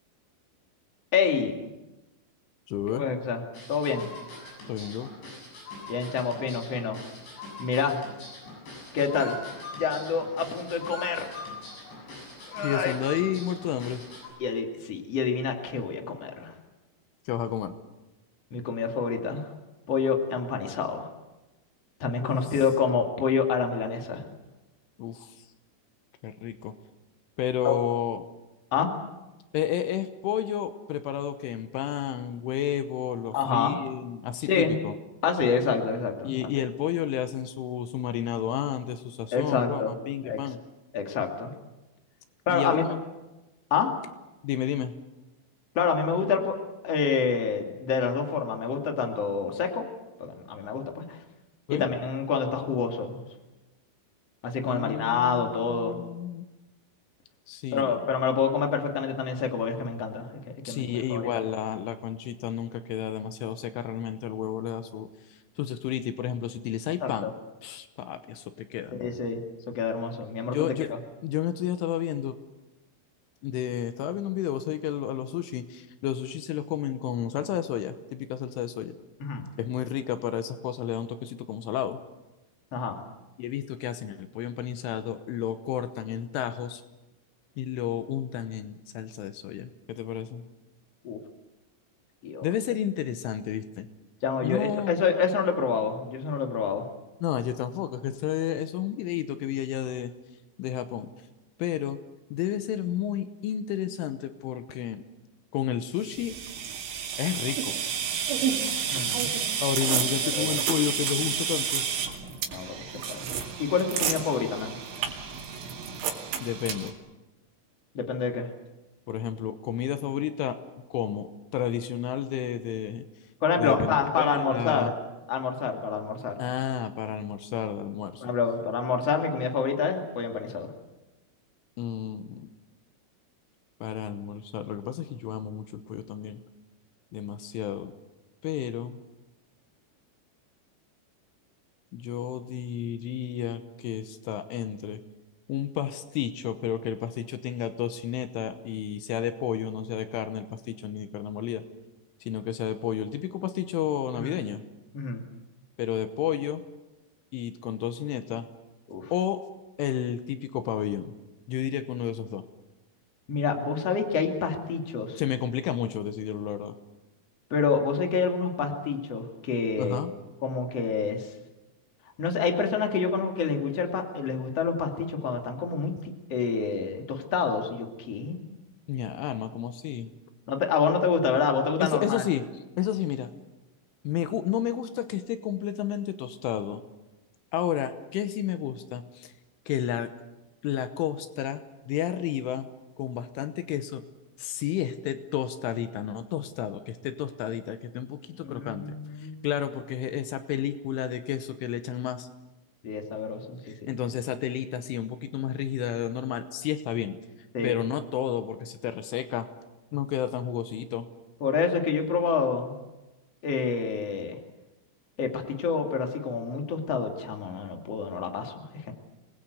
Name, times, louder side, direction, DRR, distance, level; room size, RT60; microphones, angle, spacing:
voice 1, 1.1-1.7 2.9-3.4 3.7-4.0 5.9-7.0 7.3-8.0 8.9-9.4 9.7-11.3 12.5-12.9 14.4-16.5 18.5-19.5 19.9-21.1 22.0-24.2 27.6-27.8 28.7-28.9 33.3-33.8 34.5-34.7 35.2-36.3 39.3-39.9 40.2-40.4 40.9-41.5 42.5-42.8 43.7-43.9 45.7-46.6 46.8-49.9 50.2-51.2 51.8-53.2 54.4-56.0 57.7-60.3 60.6-61.2 67.0-67.3 69.0-70.7 79.2-79.4 82.7-83.0 91.0-91.2 92.2-92.5 94.2-96.9 108.9-109.3 110.2-110.5 112.5-112.8 113.1-113.2 113.6-114.8 117.9-118.5 123.4-124.8 125.3-126.4 128.2-130.7 154.1-154.3 154.9-155.2 158.9-159.1 163.3-165.2 167.5-170.0 170.4-171.3 172.2-175.9 176.3-178.4 180.5-182.2 198.4-199.4 202.8-203.9 207.5-207.8 211.4-212.8 213.4-214.4 215.2-218.9, left 6 dB, 40° left, 4 dB, 2.7 m, -27 dB
voice 2, 2.7-3.1 4.7-5.1 12.6-14.1 17.3-17.7 22.2-22.6 25.0-25.4 26.2-26.7 27.4-28.2 29.5-34.9 36.2-40.6 42.5-43.0 44.4-44.9 51.7-51.9 54.6-56.5 57.5-58.0 60.7-67.4 67.6-69.1 70.5-70.9 71.2-72.4 73.4-79.0 79.6-82.0 83.4-86.8 87.6-90.5 92.4-93.9 94.4-94.9 97.2-100.1 100.6-101.1 101.6-102.0 102.3-105.1 105.5-106.4 107.2-107.7 109.6-111.9 116.4-116.9 119.1-120.6 120.9-123.1 123.6-124.9 126.4-128.2 131.8-132.5 133.8-136.4 137.1-137.9 138.4-139.0 141.9-145.0 145.5-151.7 152.2-154.6 155.8-156.6 157.3-158.5 159.1-159.4 159.8-161.1 161.5-162.4 165.2-166.8 169.8-170.1 178.9-180.1 181.8-182.5 182.8-183.3 184.1-186.8 187.5-189.3 189.7-190.1 190.6-192.7 193.0-194.0 194.4-202.3 203.6-207.2 207.6-209.5 209.9-211.1, left 11 dB, 80° left, 10 dB, 3.5 m, -31 dB
Ave Paulista, 3.5-14.3, left 2 dB, 60° left, 9.7 m, -42 dB
sound 1, 106.0-116.9, right 7 dB, 75° right, 4.8 m, -30 dB
26.0 x 20.0 x 8.0 m, 1.0 s
omnidirectional pair, 5.6 m